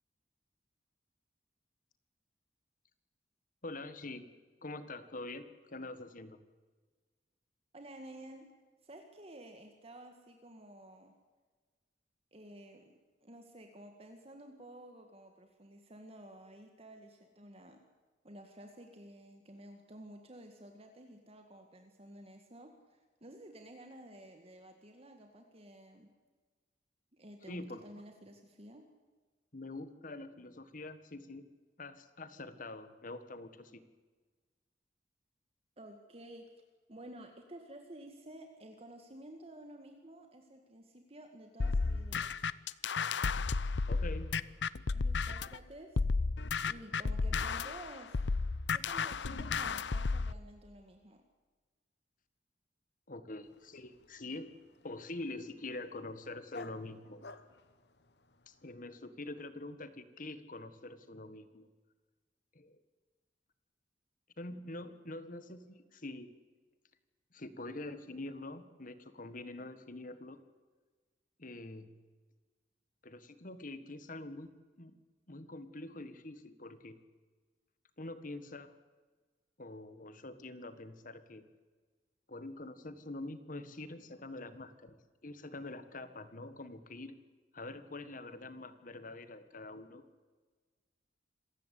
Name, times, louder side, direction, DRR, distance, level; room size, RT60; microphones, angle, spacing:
voice 1, 3.6-4.2 4.6-6.4 27.5-27.8 29.5-31.4 31.8-33.8 43.8-44.4 53.1-54.5 54.8-57.2 58.5-61.7 62.5-62.8 64.4-66.3 67.3-70.4 71.4-72.0 73.0-74.5 74.8-75.0 75.3-77.0 78.0-78.7 79.6-81.4 82.3-85.0 85.2-87.2 87.5-90.0, left 2 dB, 50° left, 11 dB, 1.7 m, -45 dB
voice 2, 7.7-8.5 8.8-11.1 12.3-17.8 18.2-26.1 27.1-28.9 35.8-36.5 36.9-42.3 44.9-46.0 46.6-48.2 48.7-51.2, right 1 dB, 35° right, 4 dB, 1.9 m, -52 dB
sound 1, 41.6-45.6 46.0-50.3, left 4 dB, 85° left, 0.6 m, -33 dB
Dog, 53.4-58.8, left 3 dB, 70° left, 1.4 m, -56 dB
26.5 x 15.5 x 8.4 m, 1.4 s
head